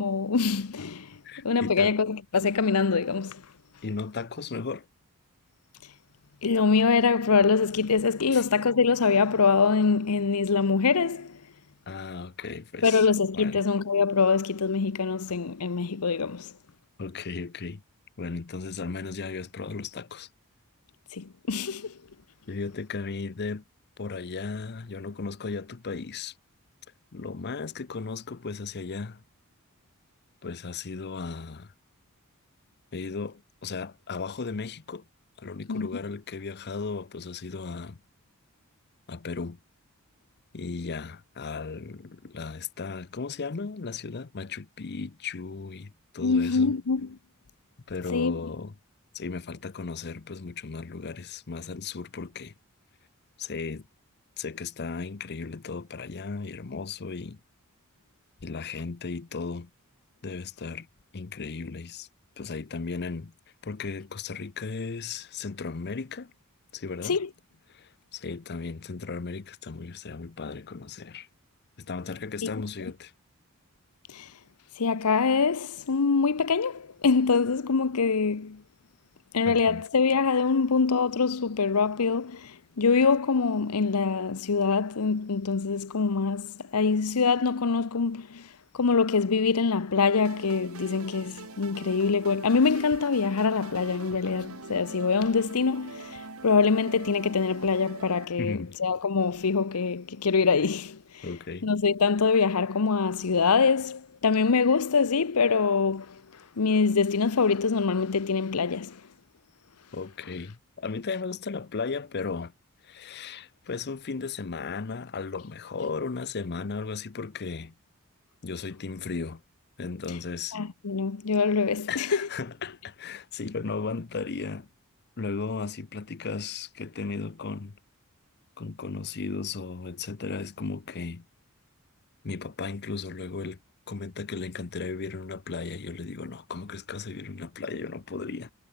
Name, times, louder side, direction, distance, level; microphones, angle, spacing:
voice 1, 0.0-3.4 6.4-11.4 12.8-16.5 21.1-22.0 35.7-35.9 46.2-47.2 48.1-48.4 67.0-67.3 72.4-72.5 74.1-74.3 74.8-78.6 79.3-88.5 88.7-101.2 101.6-106.2 106.6-109.0 120.5-122.2, left 5 dB, 90° left, 0.8 m, -24 dB
voice 2, 1.2-1.9 3.8-4.9 8.3-8.4 11.9-13.0 13.4-13.6 17.0-17.8 18.2-20.3 22.5-23.6 24.0-26.3 27.1-29.2 30.4-31.7 32.9-35.0 35.4-38.0 39.1-39.6 40.5-46.7 47.9-48.7 49.1-52.5 53.4-53.9 54.4-57.4 58.4-59.7 60.2-60.9 61.1-62.1 62.4-63.3 63.6-66.3 66.7-67.2 67.7-71.3 71.8-73.1 79.4-79.8 98.4-98.7 101.2-101.7 109.9-112.5 112.8-117.7 118.4-119.4 119.8-120.6 121.9-124.7 125.2-127.8 128.6-131.2 132.2-133.6 133.9-138.5, left 4 dB, 50° left, 0.7 m, -35 dB
sound 1, 90.2-98.2, right 3 dB, 70° right, 2.7 m, -44 dB
head